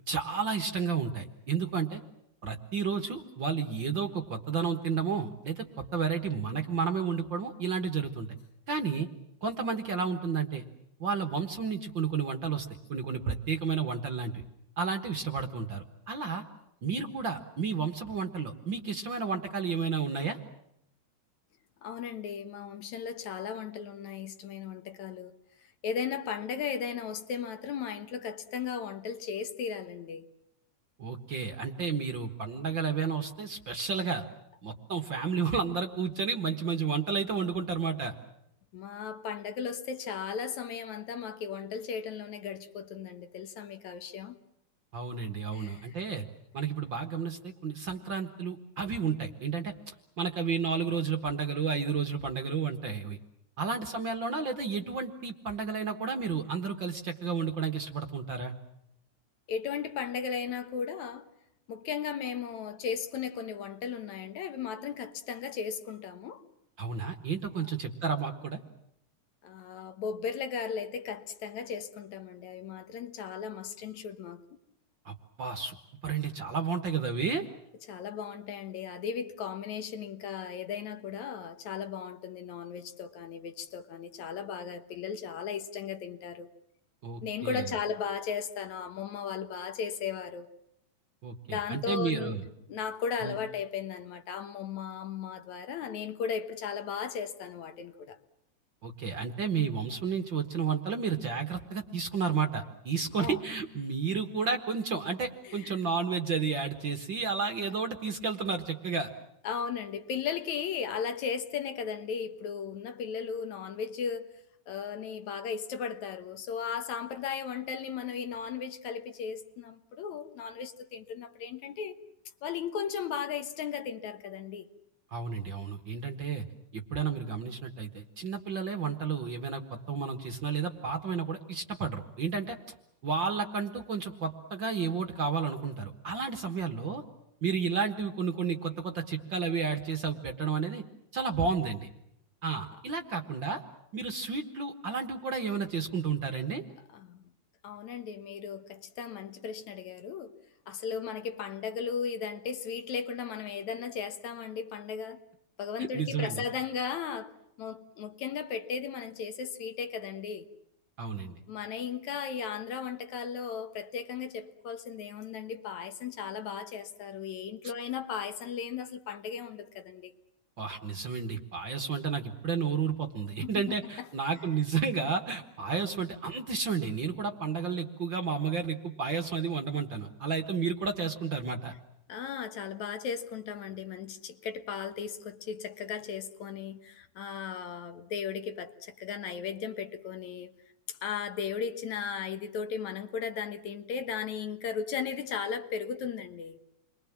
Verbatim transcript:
చాలా ఇష్టంగా ఉంటాయి. ఎందుకు అంటే, ప్రతిరోజు వాళ్ళు ఏదో ఒక కొత్తదనం తినడమో, లేదా కొత్త వేరైటీ మనకి మనమే వండుకోవడమో ఇలాంటివి జరుగుతుంటాయి. కానీ కొంతమందికి ఎలా ఉంటుందంటే, వాళ్ళ వంశం నుంచి కొన్ని కొన్ని వంటలొస్తాయి. కొన్ని కొన్ని ప్రత్యేకమైన వంటల్లాంటివి. అలాంటివి ఇష్టపడుతూ ఉంటారు. అలా మీరు కూడా మీ వంశపు వంటల్లో మీకిష్టమైన వంటకాలు ఏమైనా ఉన్నాయా? అవునండి. మా వంశంలో చాలా వంటలున్నాయి, ఇష్టమైన వంటకాలు. ఏదైనా పండగ ఏదైనా వస్తే మాత్రం మా ఇంట్లో ఖచ్చితంగా ఆ వంటలు చేసి తీరాలండి. ఓకే. అంటే మీరు పండగలవేవైనా వస్తే స్పెషల్‌గా మొత్తం ఫ్యామిలీ వాళ్ళందరూ కూర్చొని మంచి మంచి వంటలైతే వండుకుంటారుమాట. మా పండగలొస్తే చాలా సమయమంతా మాకీ వంటలు చేయటంలోనే గడిచిపోతుందండి. తెలుసా మీకా విషయం? అవునండి. అవును. అంటే మనకిప్పుడు బాగా గమనిస్తే కొన్ని సంక్రాంతులు అవి ఉంటాయి. ఏంటంటే మనకవి నాలుగు రోజుల పండగలు, ఐదు రోజుల పండగలు ఉంటాయి అవి. అలాంటి సమయాల్లోనా లేదా ఎటువంటి పండగలైనా కూడా మీరు అందరూ కలిసి చక్కగా వండుకోవడానికి ఇష్టపడుతూ ఉంటారా? ఎటువంటి పండగలైనా కూడా ముఖ్యంగా మేము చేసుకునే కొన్ని వంటలున్నాయండి. అవి మాత్రం ఖచ్చితంగా చేసుకుంటాము. అవునా? ఏంటో కొంచెం చెప్తారా మాకు కూడా? ఆహ్, బొబ్బర్ల గారెలైతే ఖచ్చితంగా చేసుకుంటామండి. అవి మాత్రం చాలా మస్ట్ అండ్ షుడ్ మాకు. అబ్బా! సూపరండి. చాలా బావుంటాయి గదా అవి. చాలా బావుంటాయండి. అది విత్ కాంబినేషన్ ఇంకా ఏదైనా కూడా చాలా బావుంటుంది. నాన్ వెజ్‌తో కానీ, వెజ్‌తో కానీ చాలా బాగా పిల్లలు చాలా ఇష్టంగా తింటారు. నేను ఓకే. కూడా చాలా బా చేస్తాను. అమ్మమ్మ వాళ్ళు బా చేసేవారు. ఓకే. దాంతో అంటే మీరు నాకు కూడా హ్మ్. అలవాటయిపోయిందనమాట. అమ్మమ్మ, అమ్మ ద్వారా నేను కూడా ఇప్పుడు చాలా బా చేస్తాను వాటిని కూడా. ఓకే. అంటే మీ వంశం నుంచి వచ్చిన వంటలు మీరు జాగ్రత్తగా తీసుకున్నారమాట. తీసుకొని అవును. మీరు కూడా కొంచెం అంటే కొంచెం నాన్ వెజ్ అది యాడ్ చేసి అలాగే ఏదో ఒకటి తీసుకెళ్తున్నారు చక్కగా. అవునండి. పిల్లలకి అలా చేస్తేనే కదండీ! ఇప్పుడు ఉన్న పిల్లలు నాన్ వెజ్ ఆహ్, ని బాగా ఇష్టపడతారు. సో, ఆ సాంప్రదాయ వంటల్ని మనం ఈ నాన్ వెజ్ కలిపి చేస్తున్నప్పుడు, నాన్ వెజ్‌తో తింటున్నప్పుడేంటంటే, వాళ్ళు ఇంకొంచెం బాగా ఇష్టంగా తింటారు కదండీ! అవునండి. అవును. ఏంటంటే ఎప్పుడైనా మీరు గమనించినట్టయితే చిన్న పిల్లలే వంటలు ఏవైనా కొత్తవి మనం చేసినా లేదా పాతవైనా కూడా ఇష్టపడరు. ఏంటంటే వాళ్ళకంటూ కొంచెం కొత్తగా ఏవోటి కావాలనుకుంటారు. అలాంటి సమయాల్లో మీరు ఇలాంటివి కొన్ని కొన్ని కొత్త కొత్త చిట్కాలవి యాడ్ చేసి అవి పెట్టడం అనేది చాలా బావుందండి. ఆ! ఇలా కాకుండా మీరు స్వీట్లు అలాంటివి కూడా ఏమైనా చేసుకుంటూ ఉంటారండి? ఆ! అవునండి. మీరు ఖచ్చితంగా మంచి ప్రశ్న అడిగారు. అసలు మనకి పండగలు ఇదంటే స్వీట్ లేకుండా మనం ఏదన్నా చేస్తామండి పండగ? భగవంతుడికి నిజమండి. ప్రసాదంగా ము ముఖ్యంగా పెట్టేది మనం చేసే స్వీటే కదండీ! అవునండి. మన ఇంకా ఈ ఆంధ్ర వంటకాల్లో ప్రత్యేకంగా చెప్పుకోవాల్సిందేముందండి, పాయసం చాలా బా చేస్తారు. ఏ ఇంట్లో అయినా పాయసం లేనిది అసలు పండగే ఉండదు కదండీ! అబ్బా! నిజమండి. పాయసం అంటే నాకిప్పుడే నోరూరిపోతుంది. ఏంటంటే, నాకు నిజంగా పాయసం అంటే అంత ఇష్టమండి. నేను కూడా పండగల్లో ఎక్కువగా మా అమ్మగారిని ఎక్కువ పాయసం అది వండమంటాను. అలా అయితే మీరు కూడా చేసుకుంటారుమాట. ఆ! చాలా బా చేసుకుంటామండి. మంచి చిక్కటి పాలు తీసుకొచ్చి చక్కగా చేసుకొని, ఆహ్, దేవుడికి ప చక్కగా నైవేద్యం పెట్టుకొని, ఆ దేవుడిచ్చిన ఇది తోటి మనం కూడా దాన్ని తింటే దాని ఇంకా రుచనేది చాలా పెరుగుతుందండి.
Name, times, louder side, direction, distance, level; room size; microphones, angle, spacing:
voice 1, 0.1-2.0 2.4-8.3 8.7-9.1 9.4-10.6 11.0-14.3 14.8-16.4 16.8-20.4 31.0-34.2 34.6-38.1 44.9-46.3 46.5-49.7 50.2-53.2 53.6-58.5 66.8-68.6 75.1-75.8 76.0-77.5 87.0-87.6 91.2-92.4 93.2-93.4 98.8-109.1 125.1-126.5 126.7-132.6 133.0-137.0 137.4-140.8 141.1-141.9 142.4-143.6 143.9-146.6 155.9-156.4 161.0-161.4 170.6-181.7, right 5 dB, 45° right, 1.8 m, -32 dB
voice 2, 21.8-25.3 25.8-30.3 38.7-44.4 45.5-46.0 59.5-61.3 61.7-66.4 69.4-74.4 77.9-86.5 87.2-90.5 91.5-92.4 92.7-98.2 103.2-103.4 105.4-105.8 109.4-114.3 114.7-122.0 122.4-124.7 146.9-147.2 147.6-150.3 150.7-155.2 155.6-157.3 157.6-160.5 161.5-170.1 173.4-174.1 182.1-190.5 190.9-196.6, left 7 dB, 70° left, 2.6 m, -36 dB
29.0 x 23.0 x 7.4 m
omnidirectional pair, 3.5 m